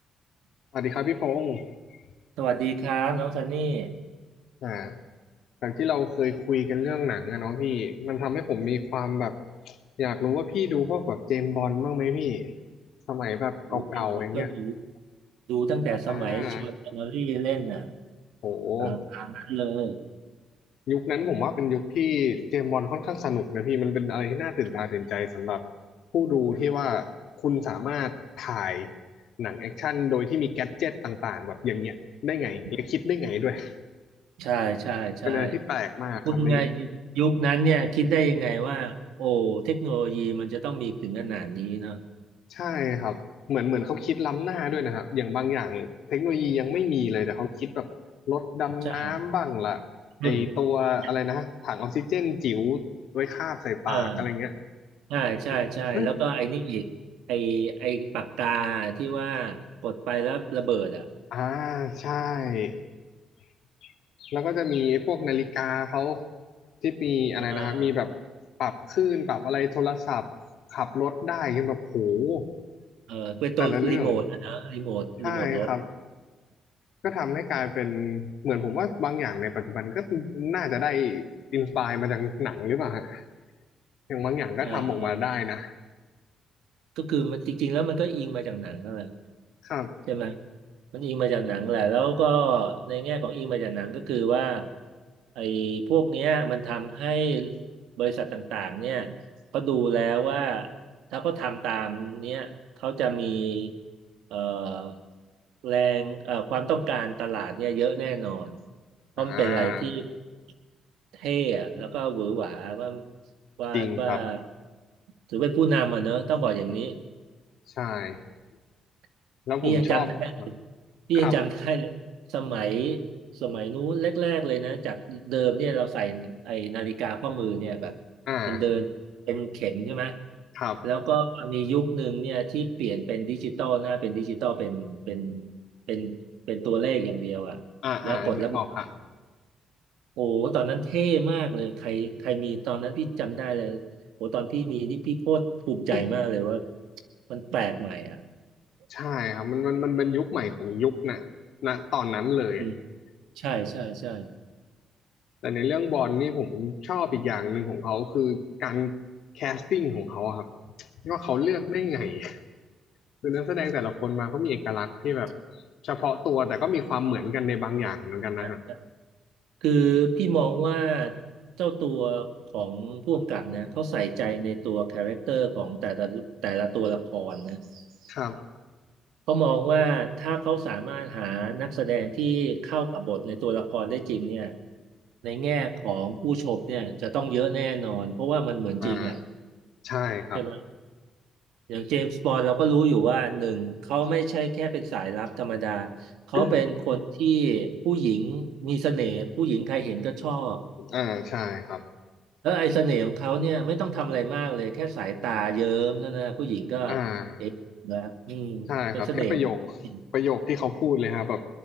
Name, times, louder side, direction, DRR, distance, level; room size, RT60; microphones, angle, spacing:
voice 1, 0.7-1.7 4.6-5.0 5.6-9.4 9.7-12.5 13.1-14.5 16.1-16.7 18.4-19.0 20.9-25.6 26.1-27.1 27.4-28.9 29.4-32.0 32.2-33.7 35.3-36.8 42.5-43.2 43.5-47.9 48.3-49.8 50.2-52.8 53.1-54.6 55.9-56.1 61.3-62.8 63.8-63.9 64.2-66.2 66.8-68.1 68.6-70.3 70.7-72.5 73.6-74.2 75.2-75.9 77.0-83.2 84.1-85.7 89.6-89.9 109.2-109.8 113.7-114.2 117.8-118.2 119.5-120.1 121.1-121.4 128.3-128.6 130.5-130.8 137.8-138.9 145.9-146.0 148.9-151.2 151.6-152.7 155.4-159.0 159.3-160.5 161.0-162.4 163.2-165.3 165.8-168.6 178.1-178.4 188.8-189.1 189.8-190.4 196.3-196.6 200.8-201.8 206.9-207.3 208.7-209.6 210.1-211.4, left 8 dB, 75° left, 7 dB, 2.4 m, -28 dB
voice 2, 2.4-3.9 13.7-14.0 14.3-14.8 15.5-17.9 18.8-20.0 34.4-35.6 36.2-36.9 37.1-42.0 48.8-49.1 50.2-50.5 53.9-54.3 55.1-56.9 57.3-61.1 67.5-67.9 73.1-75.7 84.6-85.2 87.0-89.1 90.1-90.4 90.9-94.7 95.4-97.6 98.0-99.2 99.5-100.7 101.1-102.5 102.8-103.7 104.3-105.0 105.6-108.5 109.2-110.0 111.1-113.0 113.6-114.4 115.3-117.0 119.6-120.6 121.1-121.9 122.3-123.0 123.3-128.0 128.5-128.9 129.3-130.2 130.8-135.5 135.9-136.2 136.5-137.6 138.0-138.6 140.2-143.8 144.2-146.6 147.3-148.2 152.6-152.8 153.4-154.3 168.4-168.8 169.6-171.1 171.6-172.3 172.5-177.8 179.3-184.6 185.2-189.2 190.3-190.6 191.7-200.6 202.4-207.0 207.4-207.6 207.8-209.4 209.9-210.0, right 7 dB, 90° right, 9 dB, 2.3 m, -27 dB
22.5 x 21.0 x 9.5 m, 1.3 s
cardioid pair, 90°, 0 cm